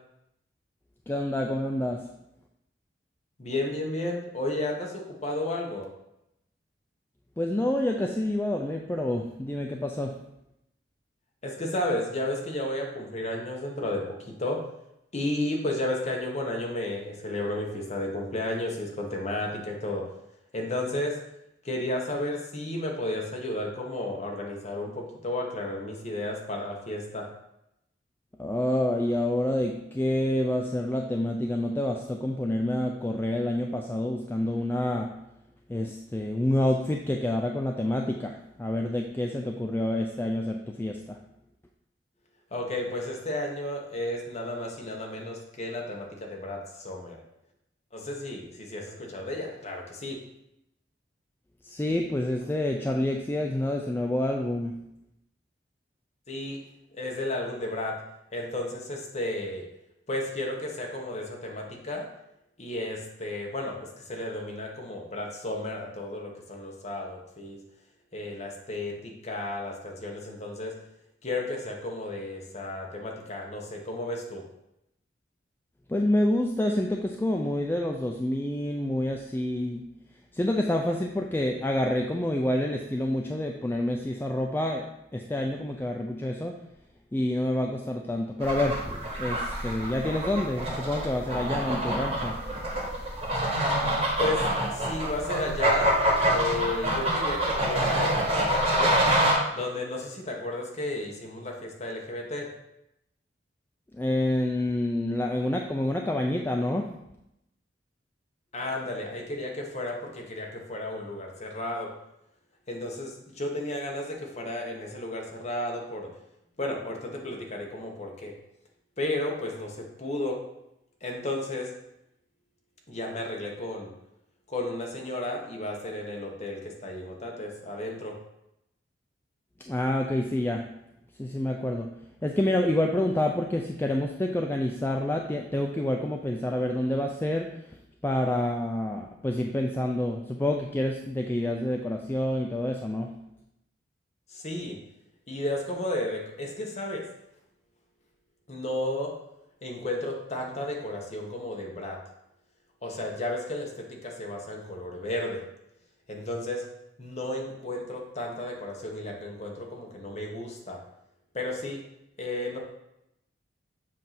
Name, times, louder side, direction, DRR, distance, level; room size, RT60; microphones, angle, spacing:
voice 1, 1.1-2.0 7.4-10.1 28.4-35.1 35.7-41.2 51.6-54.8 75.9-79.8 80.3-84.8 85.1-86.6 87.1-92.4 103.9-106.9 129.7-130.6 131.2-131.9 132.2-137.5 138.0-143.1, left 1 dB, 10° left, 1 dB, 0.4 m, -28 dB
voice 2, 3.4-5.8 11.4-14.6 15.1-20.1 20.5-21.2 21.6-27.3 42.5-47.2 47.9-50.2 56.3-56.6 56.9-58.0 58.3-59.7 60.1-62.1 62.6-67.6 68.1-70.8 71.2-74.4 94.2-96.0 96.3-99.0 99.5-102.5 108.5-111.9 112.7-116.1 116.6-118.4 119.0-120.4 121.0-121.7 122.9-123.9 124.5-128.2 144.3-144.8 145.3-147.0 148.5-149.1 149.6-152.0 152.8-155.4 156.1-156.6 157.0-160.8 161.3-161.8 162.2-162.6, left 1 dB, 40° left, 1 dB, 1.1 m, -33 dB
sound 1, 88.4-99.3, right 1 dB, 35° right, 1.5 m, -26 dB
7.4 x 2.7 x 5.8 m, 0.83 s
head